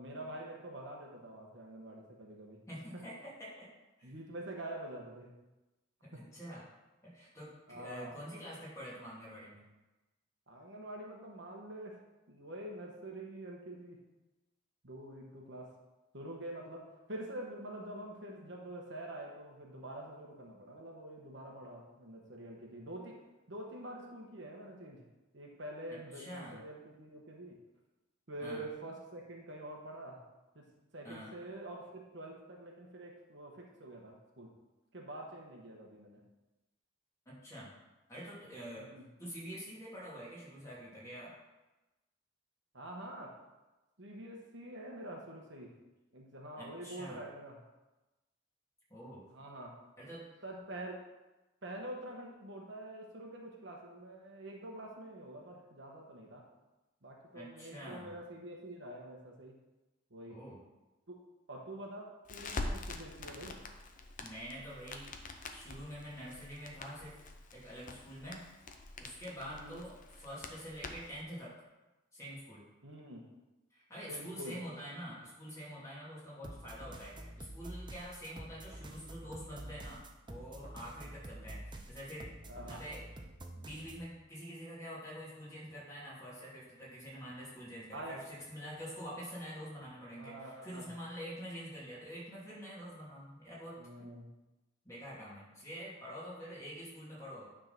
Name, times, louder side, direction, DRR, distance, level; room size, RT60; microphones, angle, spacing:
voice 1, 0.0-2.6 2.9-3.0 4.0-5.3 6.1-6.2 7.7-8.1 10.5-12.0 12.3-14.0 14.8-15.7 16.1-23.2 23.5-25.1 25.3-27.6 28.3-30.2 30.5-34.5 34.9-36.2 38.8-39.1 42.7-43.4 44.0-45.7 46.1-47.6 49.3-49.8 50.4-51.0 51.6-56.5 57.0-59.6 60.1-60.4 61.1-61.2 61.5-63.6 69.4-69.8 72.8-73.3 74.1-74.6 82.5-82.8 87.9-88.2 90.1-90.9 93.8-94.3, right 1 dB, 60° right, 0 dB, 1.2 m, -46 dB
voice 2, 2.7-3.7 4.0-4.1 6.0-6.7 7.0-9.6 26.1-26.6 28.4-28.6 31.0-31.4 37.3-37.7 38.1-38.9 39.2-41.4 46.6-47.2 48.9-49.3 50.0-50.3 57.3-58.1 60.3-60.6 64.2-65.1 65.5-67.2 67.5-68.5 69.0-71.6 72.1-72.6 73.7-82.3 82.7-83.0 83.5-93.8 94.8-97.5, equal, 15° left, -8 dB, 2.7 m, -46 dB
Crackle, 62.3-71.2, left 2 dB, 40° left, 0.7 m, -45 dB
sound 1, 76.4-84.1, right 1 dB, 25° right, 0.6 m, -48 dB
9.3 x 3.8 x 5.9 m, 1.1 s
head